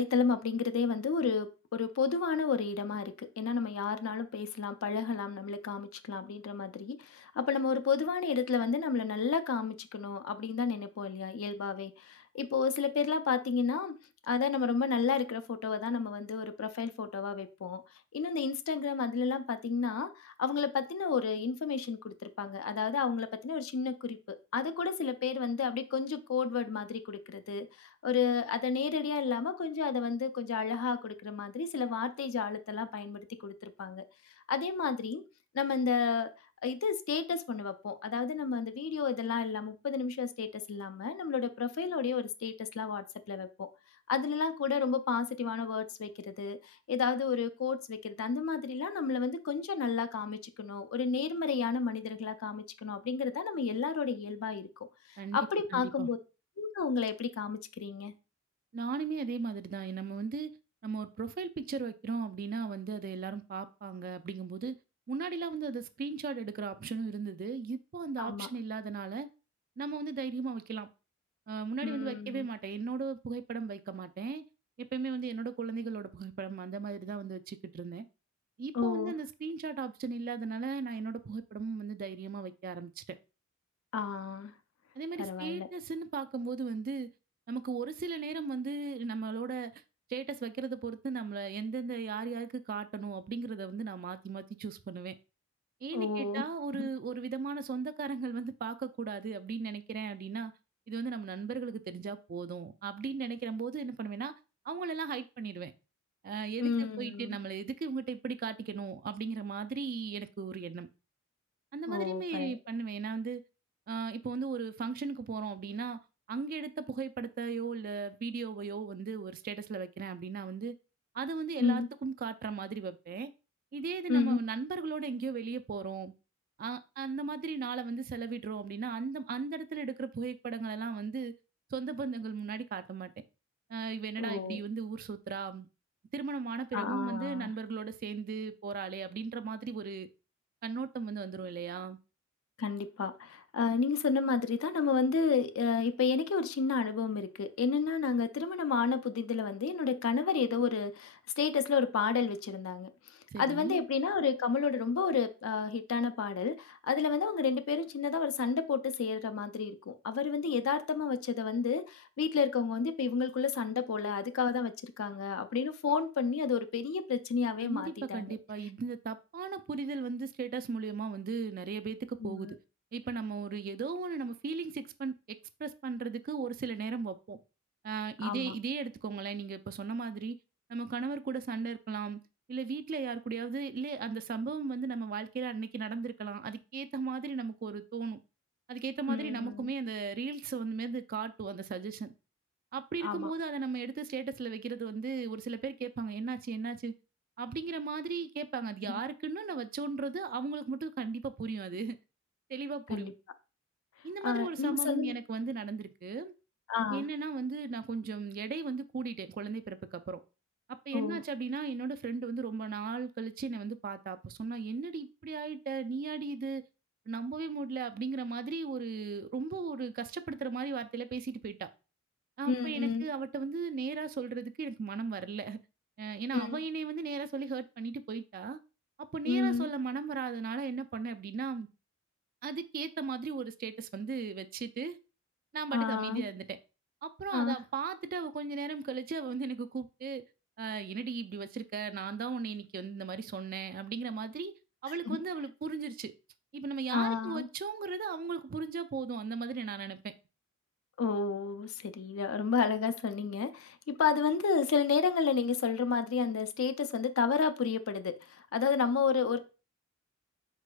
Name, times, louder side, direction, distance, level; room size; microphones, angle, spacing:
voice 1, 0.0-14.0 14.3-17.8 18.1-34.0 34.5-35.2 35.5-36.3 36.6-43.7 44.1-54.7 55.3-56.2 56.6-58.1 68.2-68.5 71.8-72.5 78.7-79.1 83.9-84.5 85.2-85.7 95.9-96.4 96.7-96.9 106.6-107.4 111.9-112.6 121.6-121.9 124.1-124.4 134.2-134.6 136.7-137.5 142.6-152.9 153.4-168.3 172.2-172.5 178.2-178.5 189.1-189.7 193.0-193.3 198.9-199.0 202.9-203.1 204.2-205.1 206.7-207.1 210.9-211.2 222.5-223.1 226.3-226.6 229.3-229.7 235.7-236.2 237.3-237.6 245.1-245.2 246.9-247.5 251.0-259.4, left 5 dB, 90° left, 0.4 m, -31 dB
voice 2, 55.2-56.1 58.7-60.5 60.8-64.7 65.1-69.3 69.8-70.9 71.5-74.4 74.8-78.1 78.6-83.2 85.0-87.1 87.5-89.8 90.1-95.2 95.8-100.5 100.9-104.3 104.7-105.7 106.2-110.9 111.7-113.4 113.9-116.0 116.3-120.8 121.1-123.3 123.7-126.1 126.6-131.3 131.7-133.1 133.7-135.7 136.1-140.1 140.6-142.0 153.3-153.8 167.6-172.6 172.9-177.4 177.8-180.4 180.7-182.2 182.5-188.2 188.7-192.1 192.7-196.9 197.4-202.0 202.5-203.1 204.0-206.3 206.9-210.2 210.7-216.6 217.1-221.7 222.4-225.6 226.0-228.6 229.0-231.7 232.4-235.0 235.5-236.6 237.0-240.2 240.6-244.5 244.8-246.1 246.5-250.1, right 5 dB, 45° right, 0.3 m, -37 dB
4.7 x 4.0 x 2.2 m
head